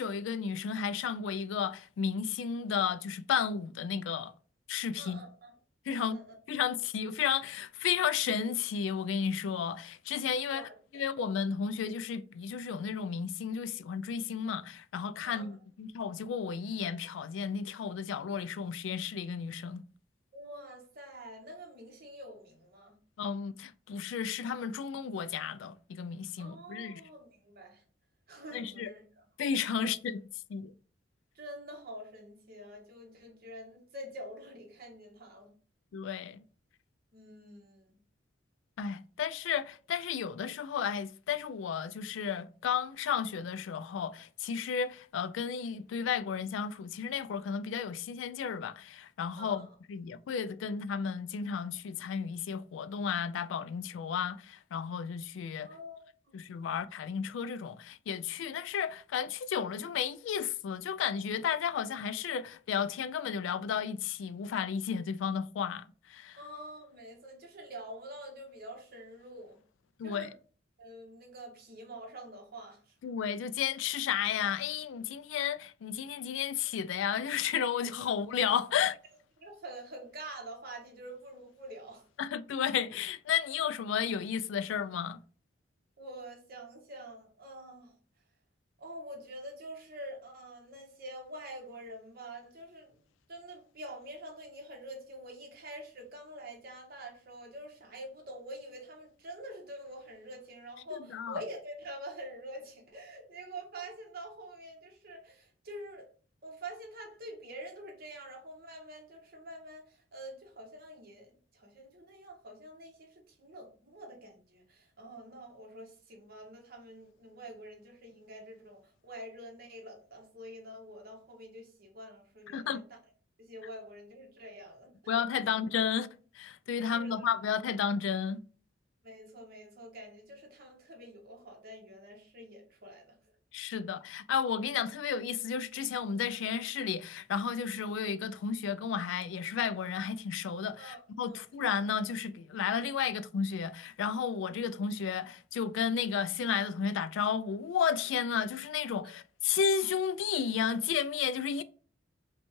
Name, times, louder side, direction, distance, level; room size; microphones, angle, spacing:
voice 1, 0.0-4.3 4.7-5.3 5.9-6.2 6.5-10.7 10.9-19.8 23.2-27.0 28.5-28.9 29.4-30.2 30.5-30.7 35.9-36.4 38.8-55.7 56.3-66.4 70.0-70.3 73.0-78.9 82.2-85.2 101.1-101.4 122.5-122.8 125.1-126.1 126.3-128.4 133.5-151.6, left 7 dB, 75° left, 0.3 m, -33 dB
voice 2, 5.0-5.5 5.9-6.4 10.5-11.1 15.2-15.5 20.3-23.0 26.4-27.8 28.3-29.3 29.7-29.9 31.3-35.5 37.1-38.0 49.4-49.7 55.6-56.0 56.3-56.4 66.4-69.6 70.0-70.3 70.8-72.9 77.8-77.9 78.8-78.9 79.4-82.0 86.0-87.9 88.8-93.0 93.3-106.1 106.4-123.0 123.4-125.2 126.8-127.3 129.0-133.2 140.8-141.0 141.3-141.4 149.0-149.2, right 1 dB, 55° right, 1.1 m, -46 dB
5.1 x 2.3 x 3.0 m
head